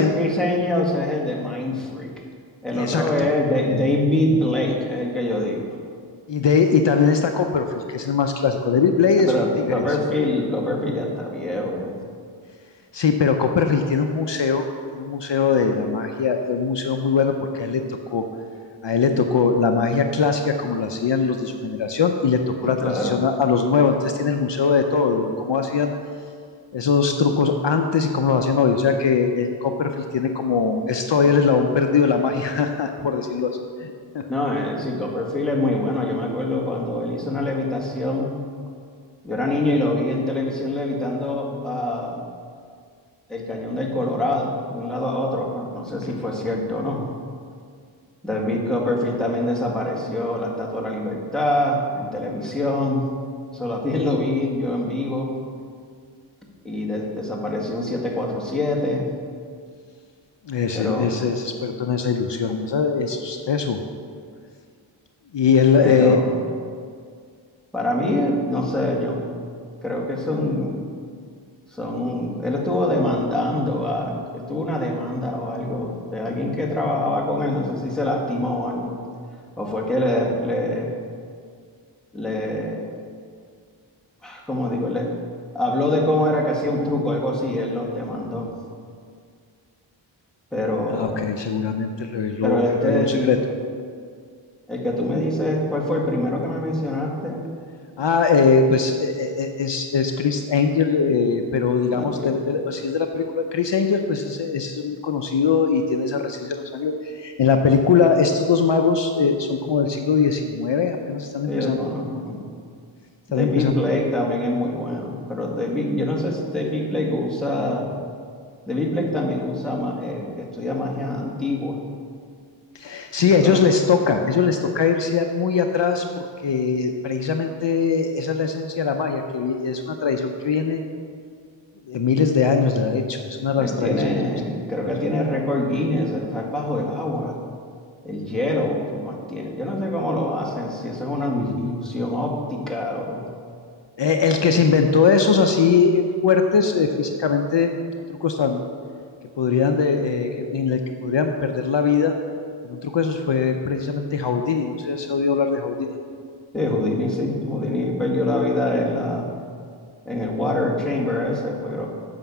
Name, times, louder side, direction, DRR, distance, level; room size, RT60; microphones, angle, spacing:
voice 1, 0.0-2.1 2.6-5.8 9.3-11.9 22.6-23.2 34.3-38.3 39.2-42.2 43.3-47.0 48.2-53.1 53.5-55.3 56.6-59.1 60.7-61.2 65.8-66.5 67.7-69.3 69.8-70.8 71.7-79.0 79.6-80.9 82.1-82.9 84.2-85.1 85.5-88.5 90.5-91.2 92.4-93.3 94.7-97.4 101.9-102.3 111.5-112.4 113.3-117.9 118.7-121.8 123.4-123.6 133.6-137.4 138.0-143.2 156.5-159.3 160.1-161.9, left 1 dB, ahead, -3 dB, 1.9 m, -24 dB
voice 2, 2.7-3.3 3.6-3.9 6.3-9.8 12.9-14.7 14.9-18.2 18.8-25.9 26.7-33.5 33.8-34.2 60.5-63.8 65.3-66.2 90.9-93.4 98.0-111.8 112.1-112.2 113.3-113.7 122.7-130.8 131.9-134.0 134.8-134.9 144.0-147.7 148.2-148.6 149.4-152.1 152.6-155.9, left 5 dB, 60° left, 5 dB, 0.7 m, -21 dB
9.0 x 5.9 x 7.2 m, 2.1 s
wide cardioid pair, 70°, 49 cm